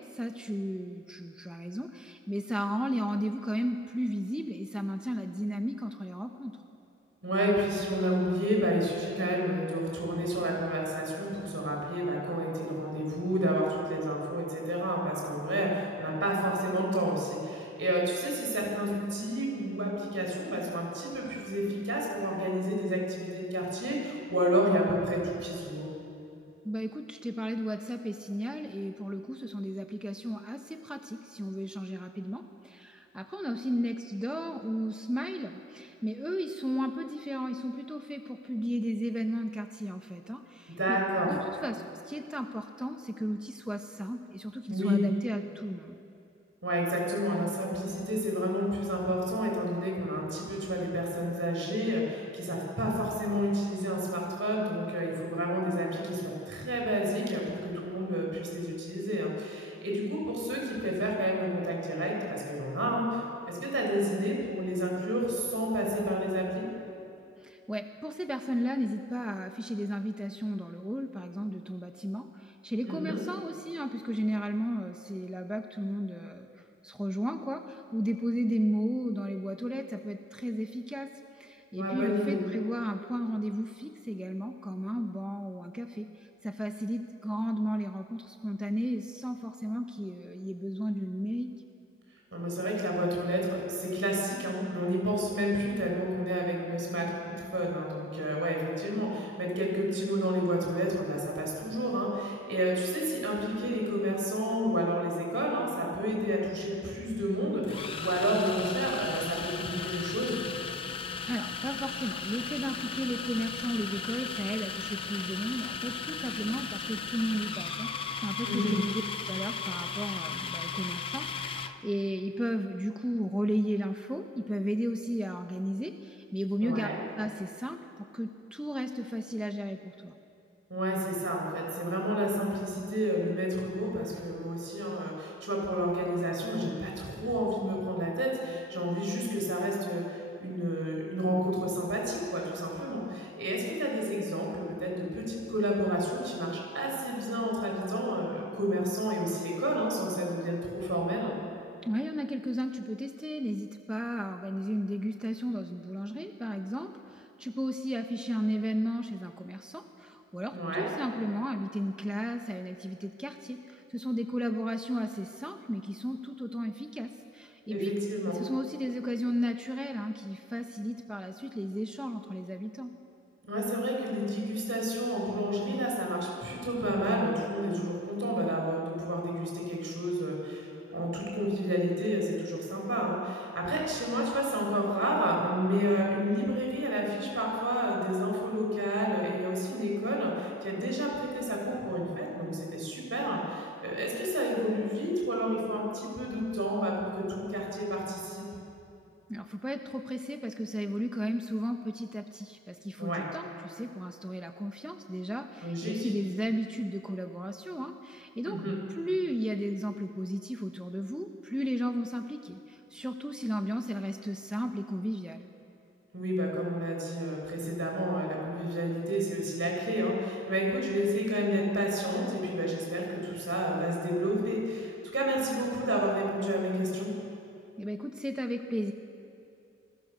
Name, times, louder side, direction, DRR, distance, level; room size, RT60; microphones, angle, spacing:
voice 1, 0.1-6.6 26.6-41.0 41.3-46.0 67.4-81.1 81.4-86.1 86.4-91.5 111.3-126.9 127.2-130.1 151.8-167.9 168.4-172.9 199.3-208.7 209.0-215.5 227.8-228.9, equal, 5° right, 4 dB, 1.0 m, -34 dB
voice 2, 7.2-25.9 40.7-41.3 44.7-45.0 46.6-66.7 72.8-73.2 81.7-82.4 92.3-110.4 118.4-118.8 126.6-127.0 130.7-151.3 160.5-160.9 167.7-168.4 173.5-198.4 203.0-203.2 205.6-206.1 208.4-208.8 216.1-227.1, equal, 85° right, 0 dB, 6.7 m, -30 dB
sound 1, 106.3-106.5 107.6-121.8, left 6 dB, 30° left, 0.8 m, -36 dB
28.0 x 20.5 x 6.8 m, 2.6 s
head